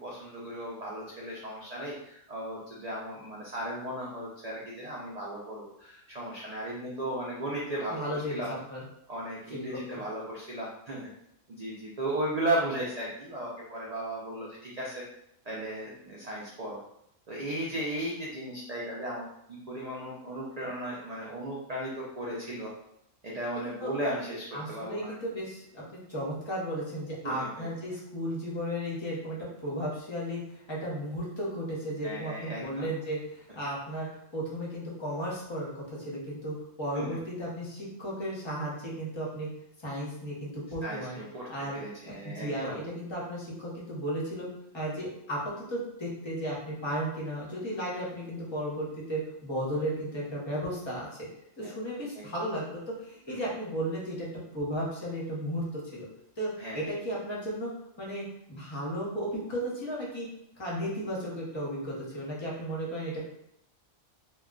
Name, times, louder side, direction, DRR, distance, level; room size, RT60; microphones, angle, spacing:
voice 1, 0.0-8.5 9.1-11.1 11.5-15.0 15.5-16.8 17.3-22.7 23.2-25.2 27.2-27.7 32.0-32.8 36.9-37.2 40.8-42.8 51.6-51.7 52.1-52.3 53.3-53.4 56.6-56.8, right 1 dB, 60° right, -5 dB, 0.4 m, -36 dB
voice 2, 7.8-8.8 9.9-10.0 23.6-23.9 24.5-29.4 29.6-39.5 39.8-41.2 41.5-41.8 42.0-44.5 44.7-45.4 45.7-51.3 51.6-54.3 54.5-56.1 56.4-57.7 58.0-60.3 60.6-63.2, equal, 25° left, -5 dB, 0.7 m, -34 dB
2.3 x 2.2 x 3.6 m, 0.77 s
omnidirectional pair, 1.3 m